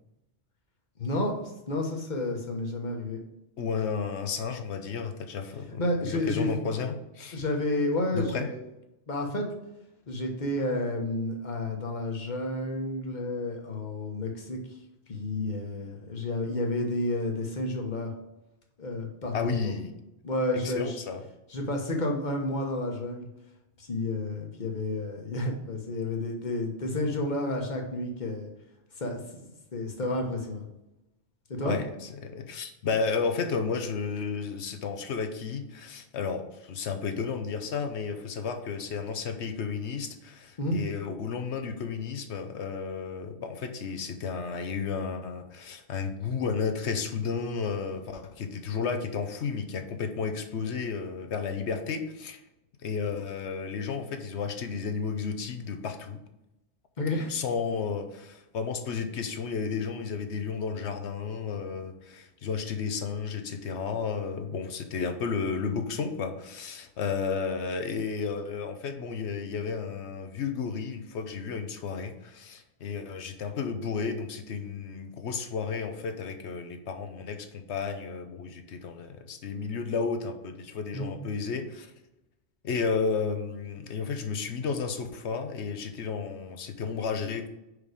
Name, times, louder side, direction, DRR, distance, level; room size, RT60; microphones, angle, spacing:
voice 1, 1.0-1.3 1.7-3.2 5.8-6.6 7.3-8.6 9.1-9.5 10.1-14.6 15.1-18.1 18.8-19.7 20.2-21.0 21.5-23.3 23.8-28.5 29.0-29.4 29.7-30.6 31.6-31.8 40.6-40.8 57.0-57.3 80.9-81.1, left 1 dB, 45° left, 1 dB, 1.3 m, -30 dB
voice 2, 3.6-7.4 8.1-8.5 19.3-19.9 20.5-21.2 31.6-52.4 52.8-56.2 57.3-81.9 82.6-87.5, left 5 dB, 80° left, 7 dB, 1.1 m, -32 dB
5.3 x 5.0 x 4.9 m, 0.92 s
omnidirectional pair, 1.2 m